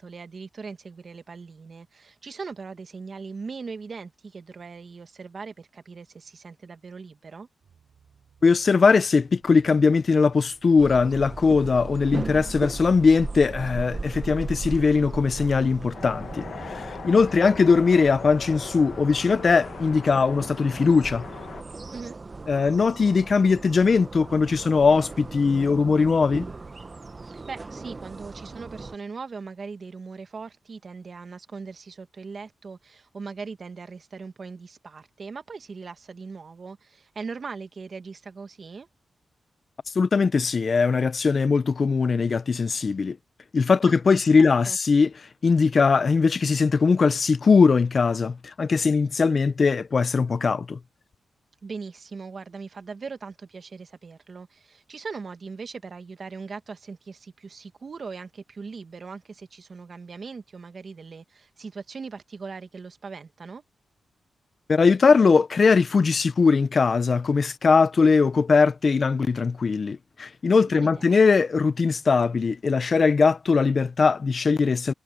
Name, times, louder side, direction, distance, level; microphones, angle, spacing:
voice 1, 0.0-7.5 17.0-17.6 21.9-22.2 27.2-38.9 43.8-44.0 44.4-44.8 51.6-63.6 70.7-71.2, right 4 dB, 45° right, 1.5 m, -40 dB
sound 1, 7.6-14.8, right 7 dB, 75° right, 7.5 m, -60 dB
voice 2, 8.4-21.2 22.5-26.5 40.0-43.2 43.5-45.1 45.4-50.8 64.7-74.9, left 4 dB, 45° left, 0.5 m, -20 dB
sound 2, 10.8-29.0, right 3 dB, 30° right, 0.8 m, -37 dB
sound 3, 15.9-21.6, left 6 dB, 65° left, 1.0 m, -40 dB
wide cardioid pair, 120°, 0 cm